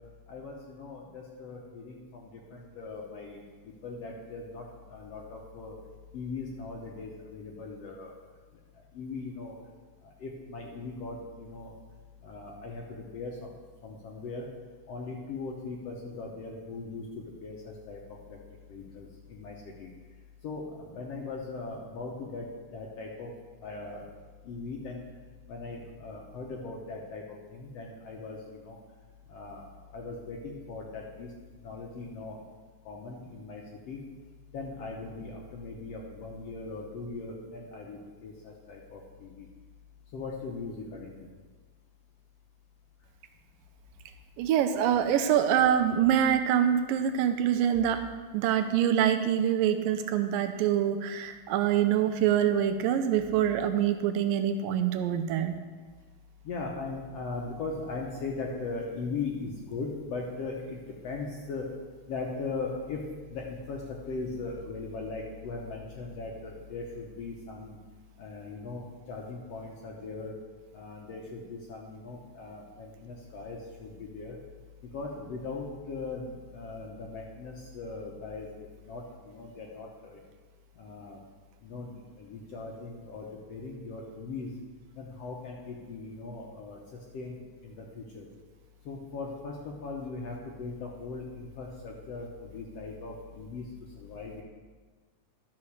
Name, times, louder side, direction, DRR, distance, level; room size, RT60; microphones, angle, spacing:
voice 1, 0.3-3.4 3.8-5.8 6.1-8.2 8.9-9.6 10.2-11.8 12.2-13.5 13.8-14.5 14.9-18.4 18.7-19.9 20.4-23.4 23.6-24.1 24.4-25.0 25.5-28.8 29.3-29.6 29.9-31.3 31.6-32.4 32.8-34.0 34.5-39.5 40.1-41.3 56.4-61.7 62.1-67.8 68.2-70.3 70.7-74.4 74.9-78.5 78.8-80.2 80.8-81.2 81.6-84.5 85.0-88.3 88.8-93.6 94.0-94.4, left 3 dB, 65° left, -1 dB, 1.7 m, -39 dB
voice 2, 44.4-48.0 48.3-55.5, right 9 dB, 90° right, 7 dB, 2.4 m, -25 dB
12.0 x 5.7 x 6.4 m, 1.4 s
omnidirectional pair, 3.9 m